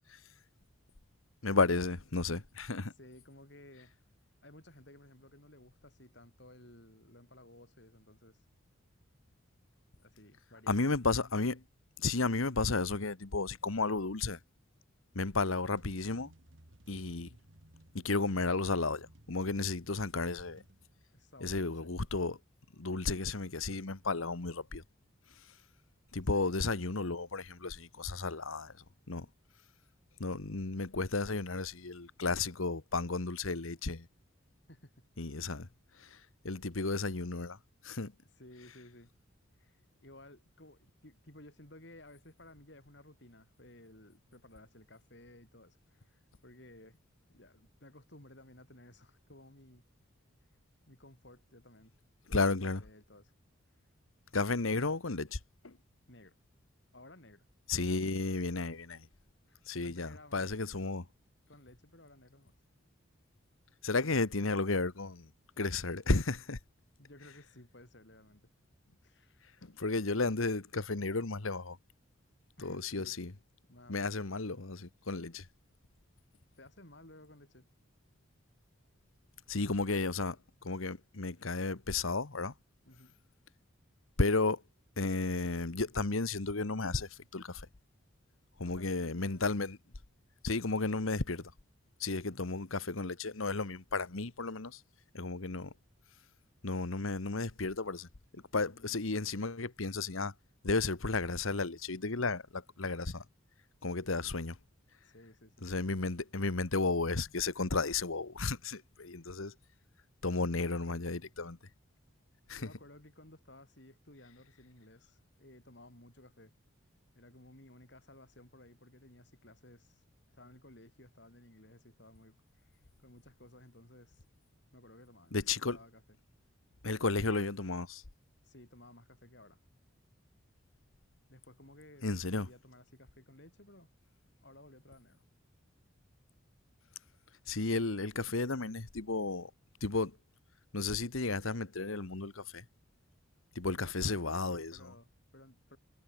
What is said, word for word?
Me parece, no sé. Sí, como que hay mucha gente que, por ejemplo, que no le gusta así tanto el, lo empalagoso y eso, entonces, así, A mí varía. me pasa, a mí, sí, a mí me pasa eso que tipo, si como algo dulce, me empalago rapidísimo y, y quiero comer algo salado ya. Como que necesito sacar ese, Sabor ese dulce. gusto dulce que se me queda así, me empalago muy rápido. Sí, Tipo desayuno luego, por ejemplo, así, cosas saladas, eso. No, no, me cuesta desayunar así el clásico pan con dulce de leche y esa, el típico desayuno, ¿verdad? sí, sí, sí. Igual, como, ti- tipo, yo siento que a veces para mí ya es una rutina el preparar así el café y todo eso. Porque ya me acostumbré también a tener eso como mi, mi confort, yo también. El Claro, claro. café y todo eso. ¿Café negro o con leche? Negro. Ahora negro. Sí, viene ahí, viene ahí. Sí, Antes ya. era Parece que somos. con leche, pero ahora negro más. ¿Será que tiene algo que ver con crecer? Yo creo que sí puede ser legalmente. Porque yo le antes de café negro más le bajo. Todo sí o Sí, sí. nada Me más. hace mal lo así, con leche. Te hace mal luego con leche. Sí, como que, o sea, como que me cae pesado, ¿verdad? Ujú. Pero eh, yo también siento que no me hace efecto el café. Como ¿Sabes que qué? mentalmente. Sí, como que no me despierta. Si es que tomo un café con leche, no es lo mismo. Para mí, por lo menos, es como que no. No, no me, no me despierta, parece. Pa- o sea, Y encima que pienso así, ah, debe ser por la grasa de la leche. Viste que la, la, la grasa como que te da sueño. Sí, sí, sí. Entonces en mi mente, en mi mente, wow, es que se contradice, wow. Sí, y entonces tomo negro nomás ya directamente. Yo me acuerdo que cuando estaba así estudiando recién inglés, eh, tomaba mucho café. Era como mi única salvación por ahí porque tenía así clases, estaba en el colegio, estaba en el inglés y estaba muy con muchas cosas, entonces me acuerdo que tomaba, De chico, en necesitaba café. el colegio lo había tomado. Sí, tomaba más café que ahora. Después como que ¿En serio? volví a tomar así café con leche, pero ahora volví a traer negro. Sí, el, el café también es tipo, tipo, no sé si te llegaste a meter en el mundo del café. Tipo el café No, cebado y eso. pero, pero, pero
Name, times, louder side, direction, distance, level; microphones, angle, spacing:
voice 1, 1.4-2.9 10.7-11.6 12.0-14.4 15.1-16.3 16.9-17.3 17.9-20.6 21.4-22.4 22.8-24.8 26.1-28.7 29.1-29.3 30.2-34.1 35.2-35.7 36.0-36.2 36.4-37.6 37.8-38.1 52.3-52.8 54.3-55.4 55.6-55.8 57.7-59.1 59.7-61.1 63.8-65.3 65.6-66.6 69.6-71.8 72.6-73.3 73.9-75.5 79.5-80.4 80.6-82.5 84.2-84.6 85.0-87.7 88.6-89.8 90.4-91.5 92.0-94.8 95.1-95.7 96.6-98.1 98.3-100.3 100.6-103.2 103.8-104.6 105.6-109.5 110.2-111.6 112.5-112.7 125.3-125.8 126.8-128.0 132.0-132.5 137.5-139.5 139.8-140.2 140.7-142.6 143.5-144.8, left 3 dB, 80° left, 1.4 m, -33 dB
voice 2, 3.0-3.9 4.4-8.4 10.0-10.9 21.1-21.9 26.3-26.5 34.7-34.9 38.4-39.1 39.6-47.0 47.3-49.8 50.9-51.9 52.3-53.3 56.1-56.4 56.9-57.5 59.5-60.5 61.5-62.5 67.0-68.5 69.0-69.5 72.6-73.1 73.7-74.0 76.6-77.7 82.8-83.1 88.6-89.4 92.2-92.6 98.6-99.5 105.0-105.7 112.6-116.5 117.1-120.0 120.3-124.2 124.7-126.0 128.4-129.6 131.3-133.9 134.4-135.2 143.7-145.8, left 1 dB, 55° left, 4.4 m, -57 dB
sound 1, 15.3-21.2, right 1 dB, 65° right, 3.2 m, -60 dB
head